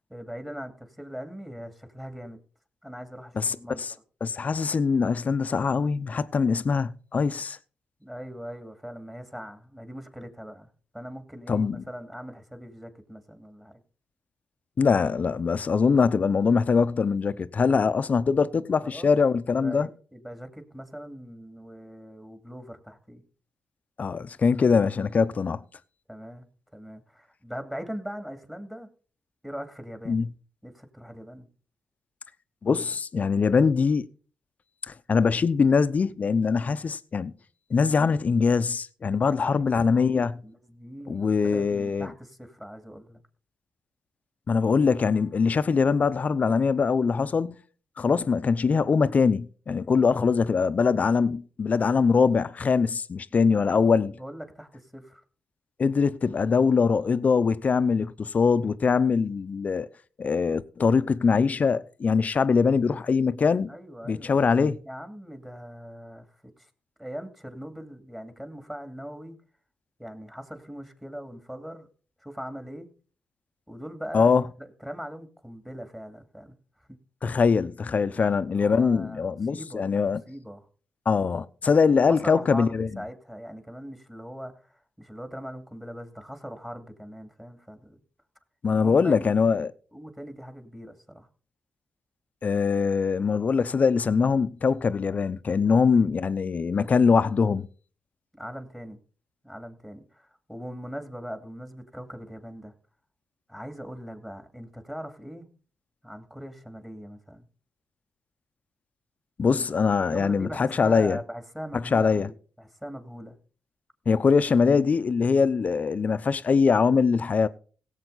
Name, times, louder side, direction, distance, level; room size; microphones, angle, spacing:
voice 1, 0.1-2.4 2.8-3.8 8.0-10.7 10.9-13.8 18.8-19.1 19.6-23.2 26.1-26.5 26.7-28.9 29.4-30.3 30.6-31.5 39.1-43.2 53.5-53.9 54.2-55.2 63.7-64.5 64.8-66.5 67.0-69.4 70.0-71.9 72.2-72.9 73.7-74.3 74.6-76.6 78.1-80.7 81.9-88.0 88.7-89.4 89.9-91.3 95.6-95.7 98.3-99.0 99.4-102.7 103.5-105.5 106.0-107.5 110.1-113.4, equal, 10° right, 2.5 m, -41 dB
voice 2, 3.4-3.9 4.2-7.6 11.5-11.8 14.8-19.9 24.0-25.6 30.1-30.3 32.6-34.1 34.9-37.3 37.7-40.4 41.1-42.1 44.5-47.6 48.0-54.1 55.8-59.9 60.2-63.7 64.0-64.8 74.1-74.4 77.2-80.2 81.1-82.9 88.6-89.7 92.4-97.7 109.4-111.2 111.7-112.3 114.1-117.5, left 5 dB, 50° left, 0.7 m, -23 dB
17.5 x 7.5 x 4.0 m
supercardioid pair, 55°, 3 cm